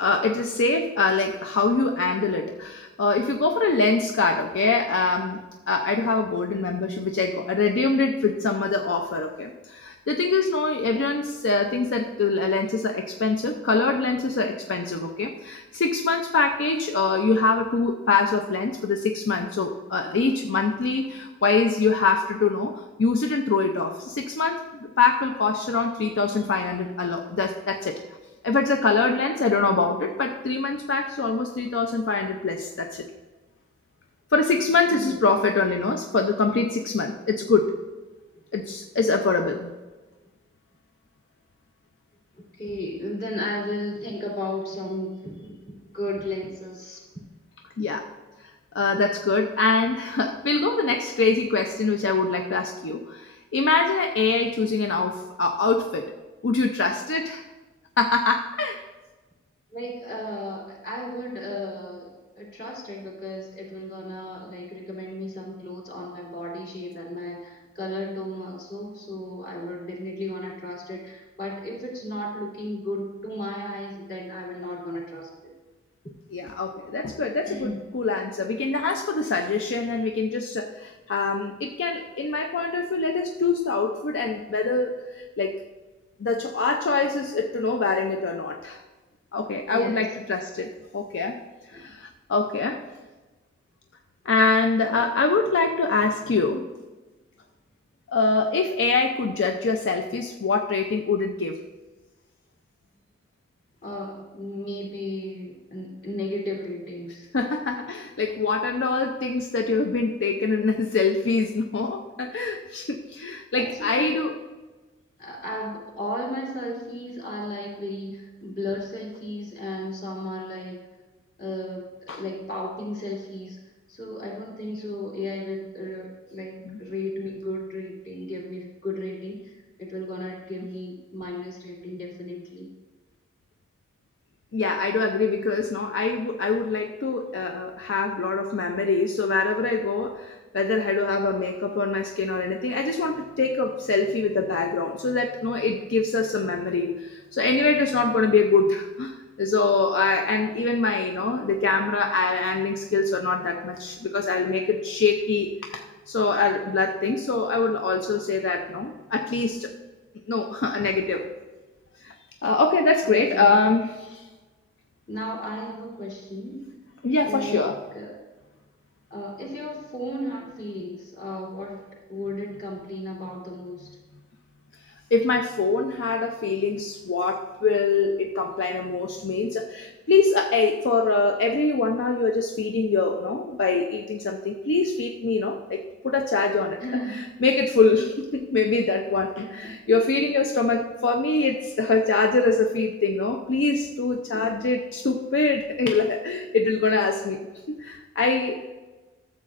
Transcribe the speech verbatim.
uh, it is safe, uh, like how you handle it. Uh, if you go for a lens card, okay, um, uh, I do have a golden membership which I, go, I redeemed it with some other offer, okay. The thing is, no, everyone uh, thinks that the lenses are expensive. Colored lenses are expensive, okay. Six months package, uh, you have a two pairs of lens for the six months. So uh, each monthly wise, you have to, to know use it and throw it off. Six month pack will cost around three thousand five hundred alone. That's that's it. If it's a colored lens, I don't know about it, but three months pack is almost three thousand five hundred plus. That's it. For a six months, it's profit only, no? For the complete six months, it's good. It's it's affordable. Okay, then I will think about some good lenses. Yeah, uh, that's good. And we'll go to the next crazy question, which I would like to ask you. Imagine an A I choosing an outf- uh, outfit. Would you trust it? Like, uh, I would uh, trust it because it will gonna like recommend me some clothes on my body shape and my color tone also. So I would definitely wanna trust it. But if it's not looking good to my eyes, then I will not gonna trust it. Yeah, okay, that's good. That's a good, cool answer. We can ask for the suggestion and we can just, uh, um, it can, in my point of view, let us choose the outfit and whether, like, the cho- our choice is to know wearing it or not. Okay, I would like Yes. to trust it. Okay, okay. And uh, I would like to ask you, uh, if A I could judge your selfies, what rating would it give? Uh, maybe n- negative ratings. Like what and all things that you have been taken in the selfies, no? Like I Actually, do. I've, all my selfies are like very blur selfies, and some are like uh, like pouting selfies. So I don't think so. A I will uh, like rate me good rating, give me good rating. It will gonna give me minus rating definitely. Yeah, I do agree because no, I w- I would like to uh, have a lot of memories. So wherever I go, whether I do have a makeup on my skin or anything, I just want to take a selfie with the background so that no, it gives us some memory. So anyway, it is not going to be a good. So I and even my you know the camera a- handling skills are not that much because I'll make it shaky. So I'll blur things. So I would also say that no, at least no a negative. Uh, okay, that's great. Okay. Um, Now I have a question. yeah, for sure. Like, uh, uh, if your phone had feelings, uh, what would it complain about the most? If my phone had a feelings, what will it complain the most means? Please, uh, eh, for uh, every one hour you are just feeding your, you know, by eating something. Please feed me, you know, like put a charge on it, make it full. Maybe that one. You're feeding your stomach. For me, it's a charger as a feed thing. No, please do charge it. Stupid. It will gonna ask me. I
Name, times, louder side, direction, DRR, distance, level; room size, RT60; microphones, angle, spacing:
voice 1, 0.0-28.0 28.4-33.1 34.3-37.7 38.5-39.7 47.8-48.0 48.7-56.1 56.4-57.4 58.0-58.8 76.3-85.5 86.2-88.8 89.3-91.4 91.7-92.8 94.3-96.6 98.1-101.6 107.3-114.3 122.1-122.2 126.6-126.8 134.5-159.7 160.3-161.3 162.0-162.1 162.4-164.2 167.0-167.7 175.1-186.8 187.4-197.4 197.8-198.6, left 4 dB, 80° left, 4 dB, 0.5 m, -24 dB
voice 2, 34.9-35.2 42.4-47.1 59.7-75.5 77.4-77.9 89.7-90.1 91.7-91.8 103.8-107.3 113.5-114.2 115.2-120.8 121.4-123.6 123.9-132.7 160.8-161.0 163.0-163.7 165.1-166.7 167.2-167.6 167.9-168.2 169.1-171.8 172.1-173.9 186.8-187.2 188.3-188.6 189.3-189.7 190.7-190.9 194.3-194.6, left 1 dB, 55° left, -3 dB, 2.9 m, -34 dB
13.0 x 7.5 x 2.5 m, 1.2 s
head